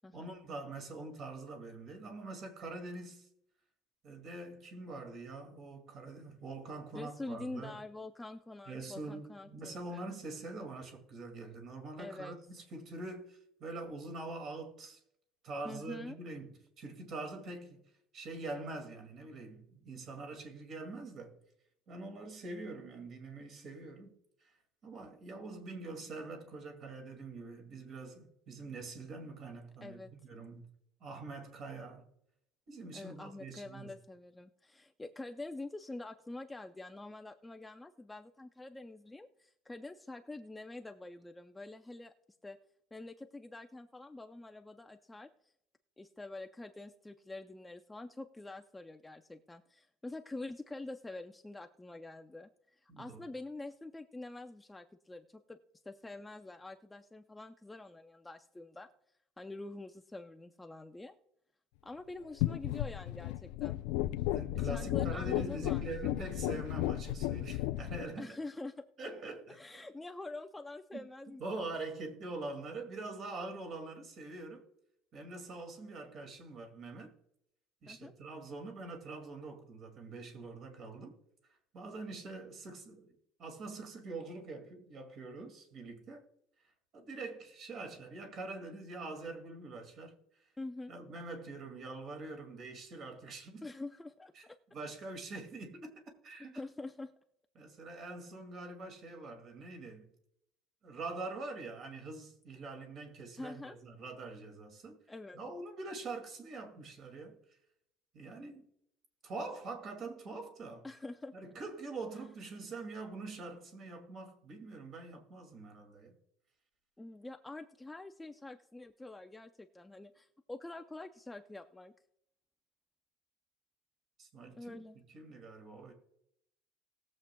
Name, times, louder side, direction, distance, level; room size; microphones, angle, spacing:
voice 1, 0.1-3.3 4.0-7.8 8.7-15.0 15.4-17.8 18.1-21.4 21.9-24.1 24.8-30.7 31.0-32.1 32.7-33.9 52.9-53.3 64.3-68.4 69.0-69.8 70.9-74.6 75.1-77.1 77.8-81.2 81.7-86.2 86.9-90.2 90.9-93.7 94.4-94.5 94.7-95.9 96.2-96.6 97.6-100.1 100.8-105.0 105.3-107.4 108.1-108.7 109.2-110.9 111.3-116.1 124.2-125.9, right 3 dB, 35° right, 2.1 m, -44 dB
voice 2, 6.9-10.1 12.0-12.4 15.6-16.2 29.8-30.1 32.9-42.1 42.4-42.6 42.9-45.5 46.0-55.6 55.8-58.9 59.4-61.2 61.8-63.8 64.6-65.8 68.2-68.9 69.5-71.7 77.9-78.1 90.6-90.9 93.6-94.6 96.6-97.1 103.4-103.8 105.1-105.4 110.8-111.3 117.0-121.9 124.5-125.0, left 2 dB, 5° left, 0.4 m, -46 dB
sound 1, 62.4-68.0, left 15 dB, 85° left, 0.4 m, -34 dB
19.5 x 7.5 x 2.2 m
cardioid pair, 180°, 0 cm